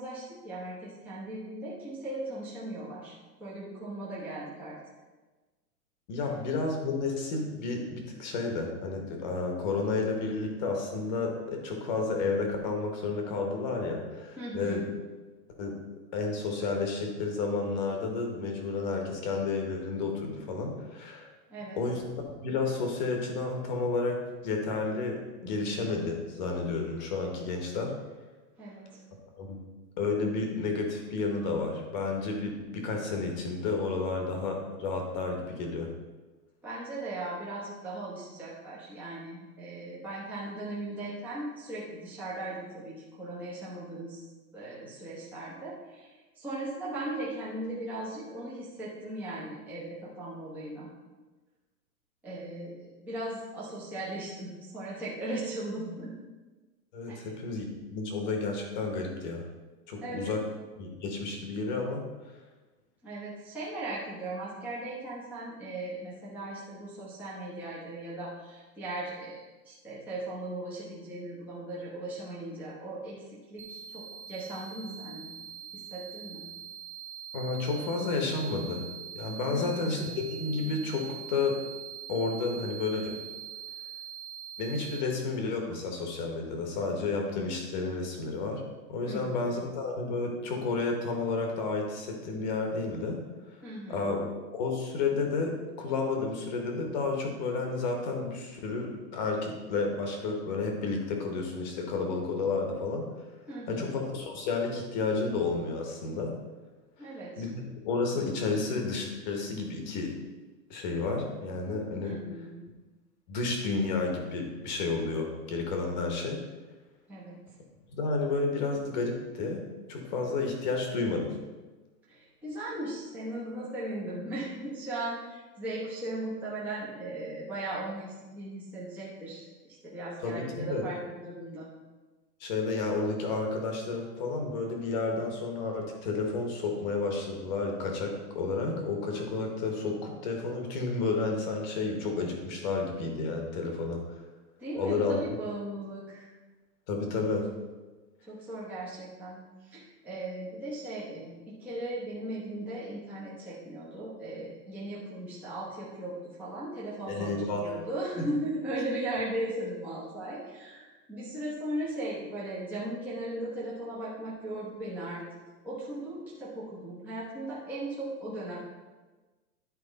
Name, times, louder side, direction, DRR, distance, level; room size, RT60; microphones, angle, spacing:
voice 1, 0.0-3.1 3.4-4.8 14.4-14.9 21.5-21.8 28.6-29.0 36.6-44.2 44.5-50.9 52.2-56.1 57.1-57.3 60.0-60.3 63.0-73.2 73.5-75.3 75.7-76.5 79.5-80.0 89.0-89.6 93.6-94.2 103.5-104.0 107.0-107.5 112.0-112.6 117.1-117.3 122.1-131.7 144.6-146.3 148.2-157.3 157.6-165.4 165.6-168.6, right 1 dB, 5° right, -8 dB, 0.8 m, -38 dB
voice 2, 6.1-14.9 15.6-15.8 16.1-21.3 21.7-22.0 22.4-27.9 29.4-29.6 30.0-35.9 56.9-59.4 59.9-60.4 60.8-62.0 77.3-78.9 79.1-81.6 82.1-83.2 84.6-88.6 88.9-93.2 93.5-93.6 93.9-103.1 103.7-106.4 107.4-110.2 110.7-112.2 113.3-116.4 117.9-121.4 130.2-130.8 132.4-144.0 144.8-145.2 146.9-147.5 157.1-157.7 158.2-158.3, left 3 dB, 25° left, 2 dB, 1.1 m, -31 dB
sound 1, 73.6-85.0, right 9 dB, 80° right, 1.5 m, -43 dB
11.0 x 4.6 x 4.0 m, 1.2 s
hypercardioid pair, 165°, 49 cm